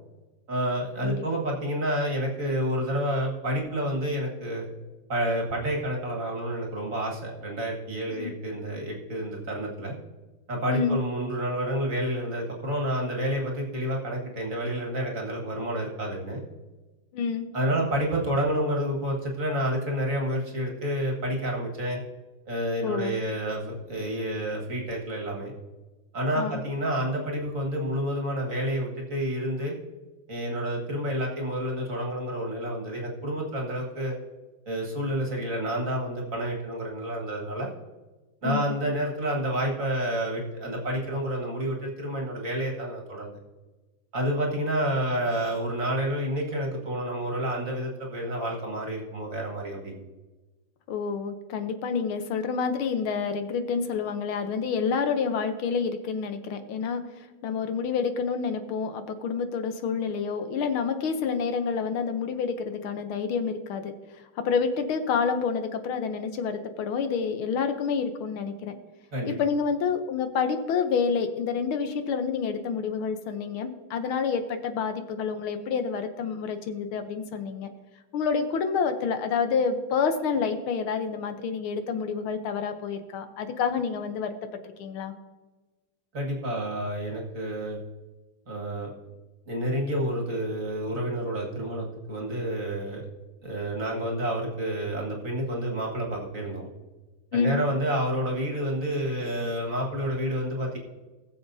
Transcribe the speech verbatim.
ஆ அது போக பார்த்தீங்கன்னா, எனக்கு ஒரு தடவ படிப்புல வந்து எனக்கு ப பட்டய கணக்காளர் ஆகணும்னு எனக்கு ரொம்ப ஆசை. இரண்டாயிரத்து ஏழு, ம். எட்டு இந்த எட்டு இந்த தருணத்தில. நான் படிப்பு ம்ஹ்ம். ஒரு மூன்று, நான்கு வருடங்கள் வேலையில இருந்ததுக்கப்புறம், நான் அந்த வேலைய பத்தி தெளிவா கணக்கிட்டேன். இந்த வேலையில இருந்தா எனக்கு அந்த அளவுக்கு வருமானம் இருக்காதுன்னு. ம். அதனால படிப்ப தொடங்கணுங்கிறது பட்சத்தில நான் அதுக்குன்னு நெறைய முயற்சி எடுத்து படிக்க ஆரம்பிச்சேன். அ ஓ! என்னுடைய ஃப் எ ஃப்ரீ டயத்துல எல்லாமே. ஆனா ஆ. பார்த்தீங்கன்னா, அந்த படிப்புக்கு வந்து முழுவதுமா நான் வேலைய விட்டுட்டு இருந்து, என்னோட திரும்ப எல்லாத்தையும் முதல்லேருந்து தொடங்கணுங்கிற ஒரு நிலை வந்தது. எனக்கு குடும்பத்தில அந்த அளவுக்கு அ சூழ்நிலை சரியில்ல. நான் தான் வந்து பணம் ஈட்டணுங்கிற நிலை இருந்ததுனால, நான் ம். அந்த நேரத்தில அந்த வாய்ப்ப விட்டு அந்த படிக்கணுங்கிற அந்த முடிவு விட்டு திரும்ப என்னோட வேலைய தான் நான் தொடர்ந்தேன். அது பார்த்தீங்கன்னா, ஒரு நாளடைவில இன்னைக்கும் எனக்கு தோணும். நம்ம ஒரு வேள அந்த விதத்தில போயிருந்தா வாழ்க்கை மாறி இருக்குமோ! வேற மாரி அப்படின்னு. ஓ! கண்டிப்பா நீங்க சொல்ற மாதிரி இந்த ரெக்ரெட்டுன்னு சொல்லுவாங்கல்ல, அது வந்து எல்லாருடைய வாழ்க்கையில இருக்குன்னு நெனைக்கிறேன். ஏன்னா, நம்ம ஒரு முடிவு எடுக்கணும்னு நெனைப்போம். அப்ப குடும்பத்தோட சூழ்நிலையோ, இல்ல நமக்கே சில நேரங்கள்ல வந்து அந்த முடிவு எடுக்கிறதுக்கான தைரியம் இருக்காது. அப்புறம் விட்டுட்டு காலம் போனதுக்கப்புறம் அத நெனச்சு வருத்தப்படுவோம். இது எல்லாருக்குமே இருக்கும்னு நெனைக்கிறேன். இப்ப கண்டிப்பா. நீங்க வந்து உங்க படிப்பு, வேலை இந்த ரெண்டு விஷயத்துல வந்து நீங்க எடுத்த முடிவுகள் சொன்னீங்க. அதனால ஏற்பட்ட பாதிப்புகள் உங்கள எப்படி அது வருத்தம் உற செஞ்சது அப்படின்னு சொன்னீங்க. உங்களுடைய குடும்பத்துல அதாவது பெர்சனல் லைஃப்ல ஏதாவது இந்த மாதிரி நீங்க எடுத்த முடிவுகள் தவறா போயிருக்கா? அதுக்காக நீங்க வந்து வருத்தப்பட்டுருக்கீங்களா? கண்டிப்பா. எனக்கு அ நெருங்கிய ஒருது உறவினரோட திருமணத்துக்கு வந்து அ நாங்க வந்து அவருக்கு அந்த பெண்ணுக்கு வந்து மாப்பிள்ளை பார்க்க போயிருந்தோம். ம். அந்நேரம் வந்து அவரோட வீடு வந்து மாப்பிள்ளையோட வீடு வந்து பாத்தீ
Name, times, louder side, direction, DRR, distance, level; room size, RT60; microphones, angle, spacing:
voice 1, 0.5-4.7 5.1-10.0 10.5-16.4 17.5-22.0 22.5-25.5 26.1-29.8 30.3-34.2 34.7-37.7 38.4-43.4 44.1-50.0 69.1-69.4 86.1-87.8 88.5-88.9 89.5-93.0 93.4-96.7 97.3-100.8, equal, 40° right, 0 dB, 1.9 m, -29 dB
voice 2, 10.7-11.0 17.1-17.5 22.8-23.2 26.3-26.6 38.4-38.6 50.9-63.9 64.4-68.8 69.2-77.7 78.1-84.3 84.8-85.1 97.3-97.6, left 6 dB, 75° left, 8 dB, 1.6 m, -28 dB
20.0 x 7.0 x 2.7 m, 1.2 s
omnidirectional pair, 2.4 m